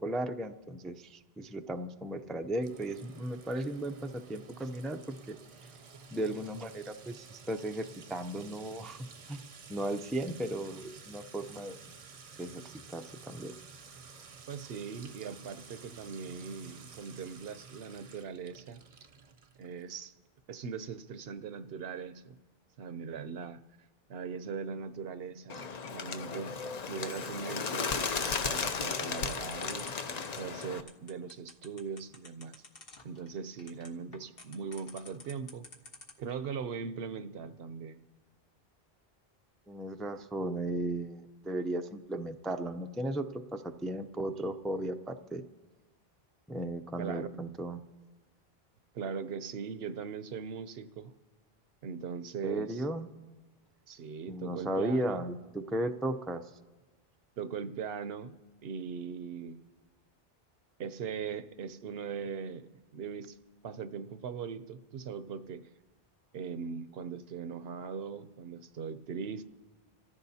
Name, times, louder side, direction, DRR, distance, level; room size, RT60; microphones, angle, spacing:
voice 1, 0.0-5.4 5.6-5.7 6.1-9.0 9.3-9.4 9.7-11.8 12.4-13.5 39.7-43.3 43.5-45.4 46.5-47.8 52.4-53.1 54.3-55.4 55.7-56.4, right 1 dB, ahead, 6 dB, 0.3 m, -35 dB
Sink (filling or washing) / Trickle dribble / Fill (with liquid), 2.6-20.1, right 5 dB, 45° right, 0.6 m, -52 dB
voice 2, 14.5-18.8 19.6-20.1 20.5-22.3 22.8-23.6 24.1-26.5 26.9-29.9 30.4-32.6 33.0-35.7 36.2-38.0 47.0-47.3 48.9-51.1 51.8-52.8 53.9-55.2 57.4-59.6 60.8-62.7 62.9-63.4 63.6-65.6 66.3-69.4, right 6 dB, 75° right, 12 dB, 0.9 m, -40 dB
Bird, 25.5-30.8, left 5 dB, 45° left, 0.6 m, -35 dB
sound 1, 29.2-36.3, left 2 dB, 65° left, 1.6 m, -49 dB
27.5 x 14.5 x 2.8 m, 1.2 s
omnidirectional pair, 1.0 m